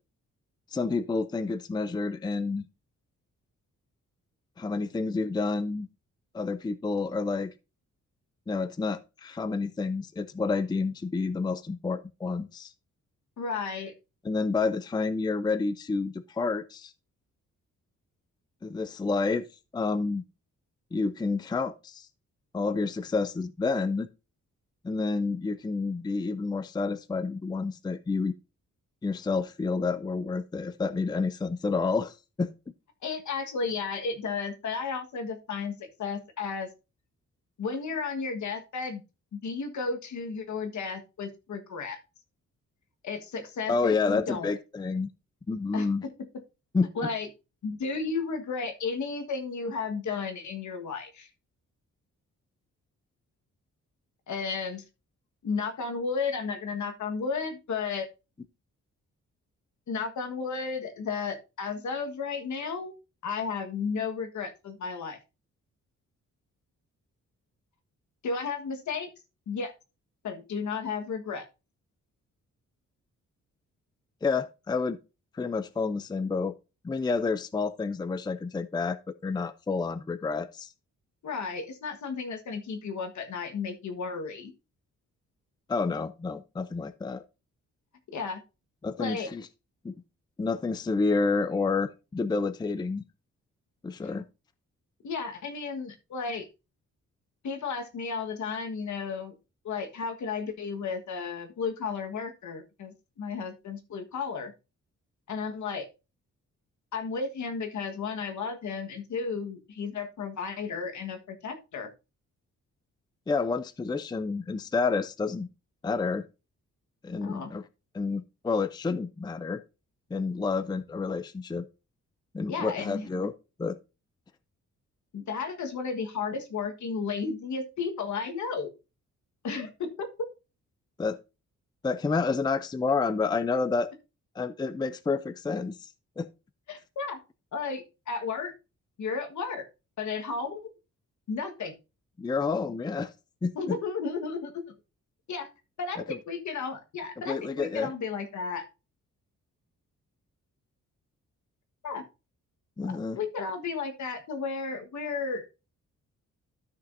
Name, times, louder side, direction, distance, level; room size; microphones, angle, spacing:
voice 1, 0.7-2.7 4.6-5.9 6.3-7.5 8.5-12.7 14.2-16.9 18.6-19.5 19.7-20.3 20.9-22.1 22.5-24.1 24.8-28.3 29.0-32.5 43.7-45.1 45.5-46.1 46.7-47.1 74.2-75.0 75.3-76.5 76.8-79.0 79.2-80.7 85.7-87.2 88.8-89.5 89.8-90.0 90.4-93.0 93.8-94.2 113.3-115.5 115.8-116.2 117.0-117.6 117.9-119.6 120.1-121.7 122.3-123.3 123.6-123.8 131.0-131.2 131.8-133.9 134.4-135.9 136.2-136.3 142.2-143.1 143.4-143.8 146.0-146.2 147.3-147.9 152.8-153.2, left 4 dB, 15° left, 0.4 m, -29 dB
voice 2, 13.4-13.9 33.0-36.7 37.6-39.0 39.3-42.0 43.0-44.5 45.7-46.1 46.9-47.3 47.6-51.3 54.3-54.8 55.4-58.1 59.9-62.9 63.2-65.2 68.2-69.1 69.5-69.7 70.2-71.5 81.2-84.5 88.1-88.4 89.0-89.3 95.0-96.5 97.4-99.3 99.6-104.5 105.3-105.9 106.9-111.9 117.2-117.5 122.5-123.1 125.1-128.7 129.4-130.1 136.7-137.2 137.5-138.5 139.0-139.7 140.0-140.7 141.3-141.7 143.5-144.6 145.3-145.5 145.8-148.6 151.8-152.0 152.9-155.4, left 5 dB, 70° left, 1.5 m, -33 dB
13.0 x 6.1 x 2.7 m
wide cardioid pair, 140°, 30 cm